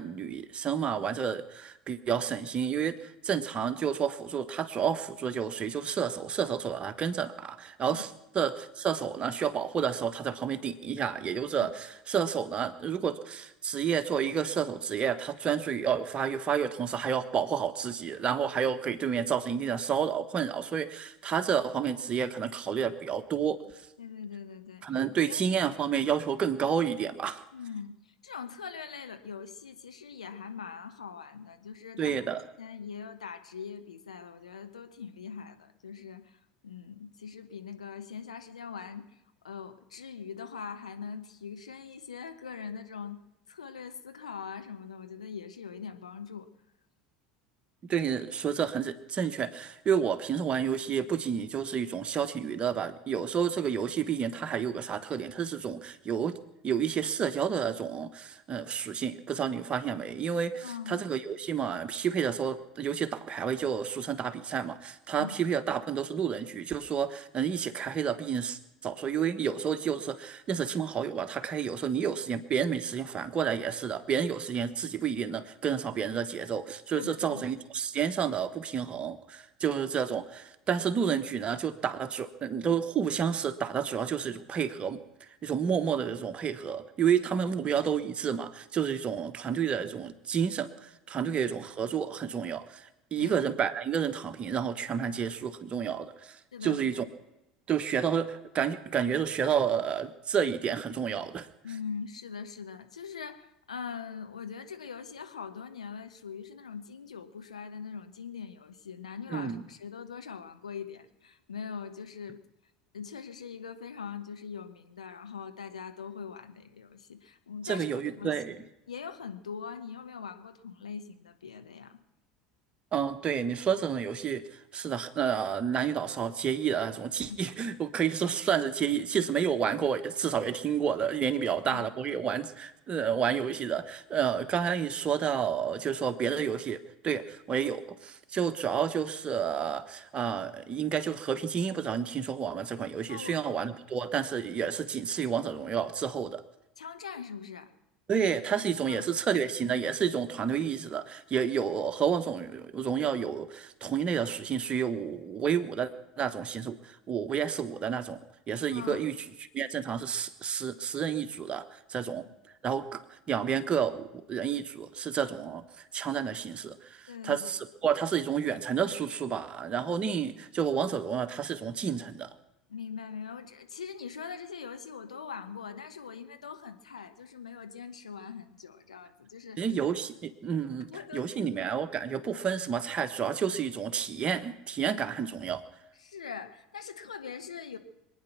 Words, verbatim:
女生嘛玩这个比较省心，因为正常就是说辅助，它主要辅助就是谁就射手，射手走哪跟着哪，然后射射手呢需要保护的时候，他在旁边顶一下，也就是射手呢，如果职业作为一个射手职业，他专注于要有发育，发育的同时还要保护好自己，然后还有给对面造成一定的骚扰困扰，所以他这方面职业可能考虑的比较多。对对对对对，可能对经验方面要求更高一点吧。嗯，这种策略类的游戏其实也还蛮好玩的，就是对的。现在也有打职业比赛的，我觉得都挺厉害的，就是嗯，其实比那个闲暇时间玩。呃，之余的话，还能提升一些个人的这种策略思考啊什么的，我觉得也是有一点帮助。对你说这很正正确，因为我平时玩游戏不仅仅就是一种消遣娱乐吧，有时候这个游戏毕竟它还有个啥特点，它是种有有一些社交的那种呃属性，不知道你发现没？因为它这个游戏嘛，匹配的时候，尤其打排位就俗称打比赛嘛，它匹配的大部分都是路人局，就是说能一起开黑的毕竟是。少说，因为有时候就是认识亲朋好友吧，他开有时候你有时间，别人没时间，反过来也是的，别人有时间，自己不一定能跟得上别人的节奏，所以这造成一种时间上的不平衡，就是这种。但是路人局呢，就打的主，嗯都互不相识，打的主要就是一种配合，一种默默的这种配合，因为他们目标都一致嘛，就是一种团队的一种精神，团队的一种合作很重要，一个人摆烂，一个人躺平，然后全盘皆输很重要的，是的，就是一种。就学到感感觉就学到了这一点很重要的。嗯，是的，是的，就是，嗯，我觉得这个游戏好多年了，属于是那种经久不衰的那种经典游戏，男女老少嗯，谁都多少玩过一点，没有就是，呃确实是一个非常就是有名的，然后大家都会玩的一个游戏。嗯，但是这个犹豫个游戏对。也有很多，你有没有玩过同类型的别的呀？嗯，对你说这种游戏是的，呃，男女老少皆宜的那种记忆，我可以说算是皆宜。即使没有玩过，也至少也听过的。年纪比较大的不会玩，呃，玩游戏的。呃，刚才你说到，就是说别的游戏，对我也有，就主要就是呃，应该就是《和平精英》，不知道你听说过吗？这款游戏虽然玩的不多，但是也是仅次于《王者荣耀》之后的。枪战是不是？对，它是一种也是策略型的，也是一种团队意识的，也有和王者荣耀有同一类的属性，属于五 v 五的那种形式，五 vs 五的那种，也是一个预局局面，正常是十十十人一组的这种，然后各两边各五人一组，是这种枪战的形式。它对，只不过它是一种远程的输出吧，然后另一就王者荣耀它是一种近程的。明白明白。我这其实你说的这些游戏我都玩过，但是我因为都很菜，就是没有坚持玩很久，这样子，就是其实游戏，嗯，游戏里面我感觉不分什么菜，主要就是一种体验，体验感很重要。是，但是特别是有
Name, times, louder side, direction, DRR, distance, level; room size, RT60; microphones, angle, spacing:
voice 1, 0.0-8.1 8.3-23.6 24.8-27.4 32.0-32.4 47.8-56.4 56.6-85.0 85.4-97.0 97.7-101.5 109.3-109.6 117.6-118.6 122.9-146.4 148.1-155.9 156.2-158.2 158.5-159.1 159.5-162.2 162.6-163.0 163.3-172.3 179.6-185.6, right 7 dB, 35° right, 10 dB, 1.2 m, -30 dB
voice 2, 24.0-24.9 25.3-25.4 25.9-26.1 27.5-39.1 39.4-43.2 43.5-46.5 60.6-61.0 65.2-65.4 76.9-77.4 87.3-87.5 91.2-91.4 93.1-93.4 96.5-96.8 101.6-112.4 112.9-117.9 118.2-118.3 118.9-122.0 127.3-127.4 131.3-131.9 143.1-143.4 146.8-147.7 148.9-149.0 158.7-159.1 162.3-162.4 167.1-167.5 169.7-169.8 172.7-179.7 180.9-181.6 186.0-187.8, left 6 dB, 80° left, 8 dB, 1.1 m, -42 dB
24.5 x 9.6 x 5.9 m, 0.94 s
figure-of-eight pair, 70°, 3 cm